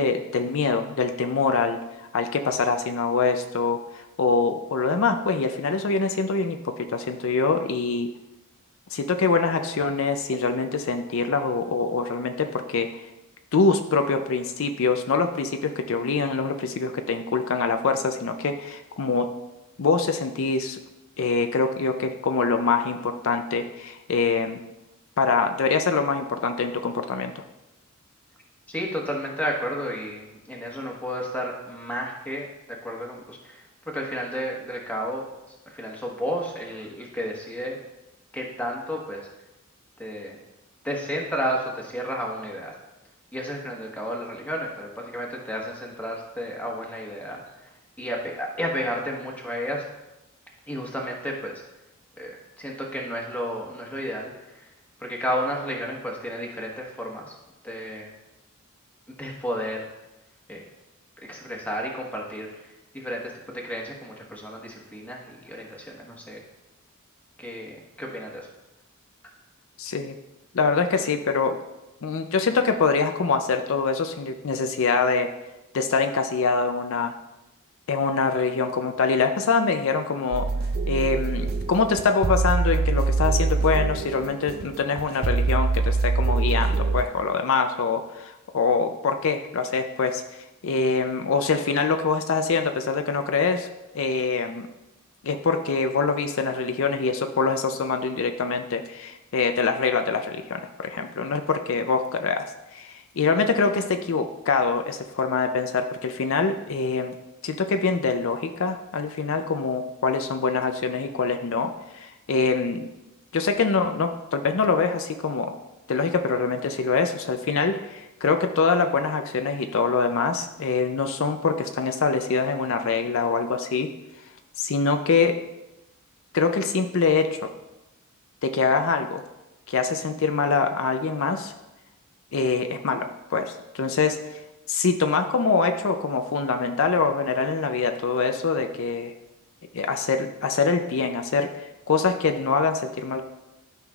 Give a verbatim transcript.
de- del miedo, del temor al, al qué pasará si no hago esto o, o lo demás, pues, y al final eso viene siendo bien hipócrita, siento yo, y siento que buenas acciones, sin realmente sentirlas o, o- o realmente porque tus propios principios, no los principios que te obligan, no los principios que te inculcan a la fuerza, sino que como vos te sentís, eh, creo que yo que es como lo más importante, eh, para, debería ser lo más importante en tu comportamiento. Sí, totalmente de acuerdo y en eso no puedo estar más que de acuerdo con vos, porque al final de- del cabo, al final sos vos el, el que decide qué tanto pues te, te centras o te cierras a una idea. Y ese es el final del cabo de las religiones, pero básicamente te hacen centrarte a una idea y, apega- y apegarte mucho a ellas y justamente pues eh, siento que no es lo, no es lo ideal, porque cada una de las religiones pues tiene diferentes formas de de poder eh, expresar y compartir diferentes tipos de creencias con muchas personas, disciplinas y orientaciones. No sé, ¿qué, qué opinas de eso? Sí, la verdad es que sí, pero mm, yo siento que podrías como hacer todo eso sin necesidad de, de estar encasillado en una, en una religión como tal. Y la vez pasada me dijeron como, em, ¿cómo te estás vos basando en que lo que estás haciendo es bueno si realmente no tenés una religión que te esté como guiando, pues, o lo demás, o, o por qué lo haces, pues, Em, o si al final lo que vos estás haciendo, a pesar de que no crees, em, es porque vos lo viste en las religiones y eso vos lo estás tomando indirectamente eh, de las reglas de las religiones, por ejemplo, no es porque vos creas. Y realmente creo que está equivocado esa forma de pensar, porque al final eh, siento que es bien de lógica, al final, como cuáles son buenas acciones y cuáles no. Eh, yo sé que no, no, tal vez no lo ves así como de lógica, pero realmente sí lo es. O sea, al final creo que todas las buenas acciones y todo lo demás eh, no son porque están establecidas en una regla o algo así, sino que creo que el simple hecho de que hagas algo que hace sentir mal a, a alguien más, eh, es malo, pues. Entonces, si tomas como hecho, como fundamental o general en la vida todo eso de que eh, hacer, hacer el bien, hacer cosas que no hagan sentir mal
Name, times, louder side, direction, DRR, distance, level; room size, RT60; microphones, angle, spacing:
voice 1, 0.0-8.1 8.9-13.0 13.5-19.3 19.8-20.8 21.2-24.6 25.2-27.3 69.8-70.1 70.5-71.6 72.0-75.3 75.7-77.1 77.9-80.5 80.9-90.2 90.6-93.7 93.9-94.7 95.2-102.5 102.7-107.1 107.4-112.9 113.3-115.6 115.9-123.9 124.6-125.4 126.3-127.5 128.4-129.2 129.7-131.5 132.3-134.2 134.7-139.1 139.7-143.2, left 4 dB, 65° left, 6 dB, 0.5 m, -24 dB
voice 2, 28.7-32.5 32.8-35.2 35.7-37.8 38.3-39.2 40.0-40.4 40.8-42.8 43.3-47.7 48.0-49.8 50.7-51.6 52.2-54.7 55.0-57.3 57.6-58.1 59.1-59.9 60.5-60.6 61.2-66.4 67.4-68.5, equal, 5° left, -1 dB, 1.3 m, -32 dB
sound 1, 80.3-87.0, right 3 dB, 45° right, 0.4 m, -24 dB
12.5 x 5.7 x 2.4 m, 0.98 s
head